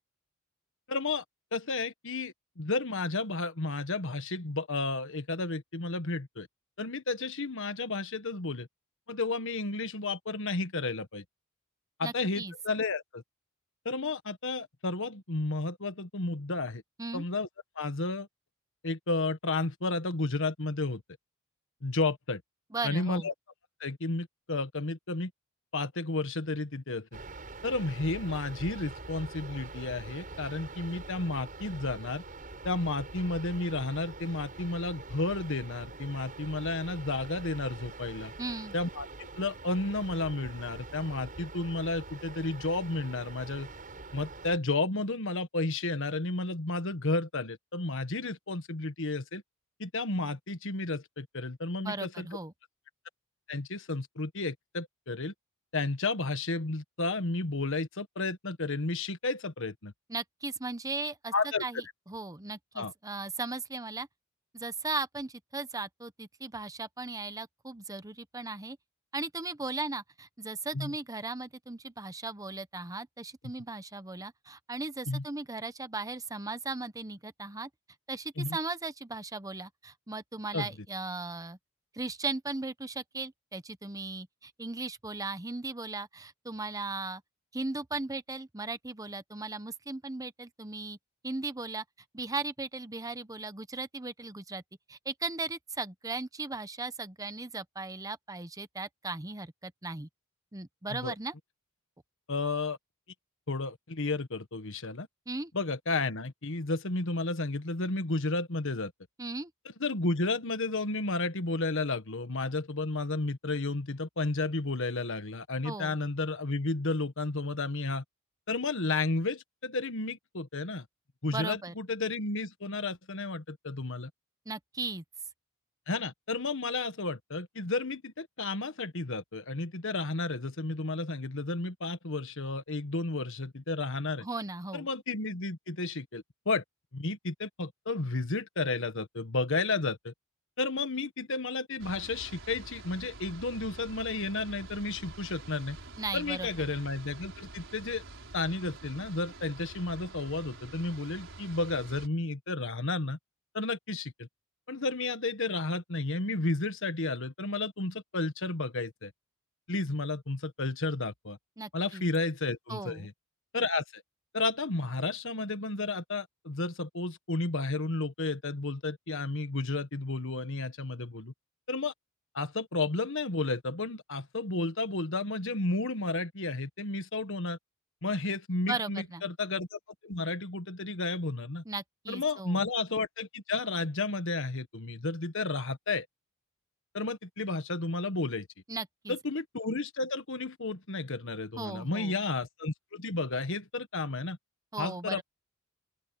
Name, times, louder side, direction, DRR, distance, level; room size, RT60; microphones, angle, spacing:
voice 1, 0.9-1.2 1.5-6.5 6.8-8.7 9.1-11.2 12.0-13.2 13.8-16.8 17.1-17.5 17.8-18.3 18.8-21.0 21.8-22.4 22.8-23.3 23.8-25.3 25.7-27.2 27.6-32.2 32.6-38.3 38.7-43.7 44.1-49.4 49.8-52.3 53.5-55.3 55.7-59.9 61.3-61.6 62.7-62.9 70.7-70.9 75.1-75.2 78.4-78.6 80.5-80.7 100.9-101.1 102.3-102.8 103.5-105.1 105.5-108.9 109.8-118.0 118.5-120.9 121.2-124.1 125.9-134.2 134.7-136.6 136.9-140.1 140.6-145.8 146.1-148.0 148.3-153.2 153.5-154.3 154.7-159.1 159.7-161.4 161.7-163.1 163.5-164.0 164.3-171.3 171.7-171.9 172.3-177.6 178.0-181.6 182.1-186.0 186.9-188.5 189.1-194.4 194.8-195.2, left 3 dB, 65° left, 1.5 m, -32 dB
voice 2, 12.0-12.5 17.0-17.2 22.7-23.3 38.4-38.7 51.8-52.5 60.1-61.3 61.6-64.1 64.5-68.8 69.1-77.7 78.1-81.6 81.9-87.2 87.5-91.0 91.2-91.8 92.1-94.6 94.9-100.1 100.5-101.3 105.3-105.5 109.2-109.5 115.6-116.0 121.3-121.7 124.5-125.0 134.2-134.9 146.0-146.5 161.6-162.0 162.7-163.1 178.7-179.2 181.6-182.7 188.7-189.2 191.6-192.2 194.7-195.2, right 3 dB, 15° right, 0.9 m, -37 dB
sound 1, 27.1-44.6, right 3 dB, 40° right, 7.6 m, -45 dB
sound 2, 141.8-152.1, right 2 dB, 60° right, 5.1 m, -47 dB
open air
head